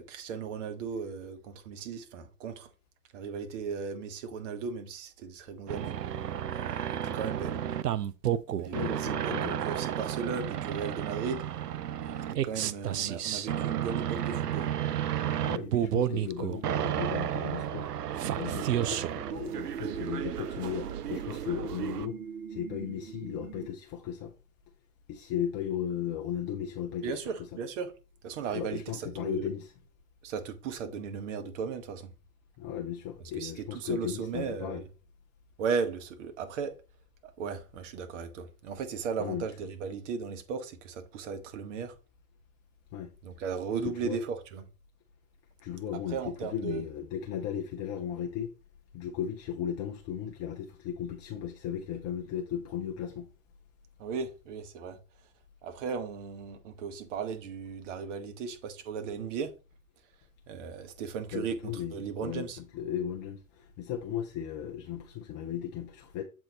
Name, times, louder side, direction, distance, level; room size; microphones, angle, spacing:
voice 1, 0.0-2.7 3.1-5.9 6.5-7.6 8.6-11.4 12.0-14.7 27.0-27.9 28.2-29.5 30.2-32.1 33.4-34.8 35.6-36.7 37.4-41.9 43.2-44.6 46.1-46.9 54.0-55.0 55.6-59.5 60.5-62.6, right 6 dB, 50° right, 1.1 m, -36 dB
sound 1, 5.7-22.1, right 10 dB, 85° right, 0.5 m, -32 dB
voice 2, 8.7-9.6 15.4-17.9 18.3-22.2 22.5-24.3 25.1-27.5 28.5-29.7 32.6-34.8 39.2-39.5 42.9-43.1 43.8-44.2 45.6-48.5 48.9-53.3 61.3-66.2, left 9 dB, 20° left, 0.4 m, -36 dB
sound 2, 18.0-23.7, right 7 dB, 25° right, 0.6 m, -43 dB
7.5 x 4.5 x 2.8 m
figure-of-eight pair, 95°, 46 cm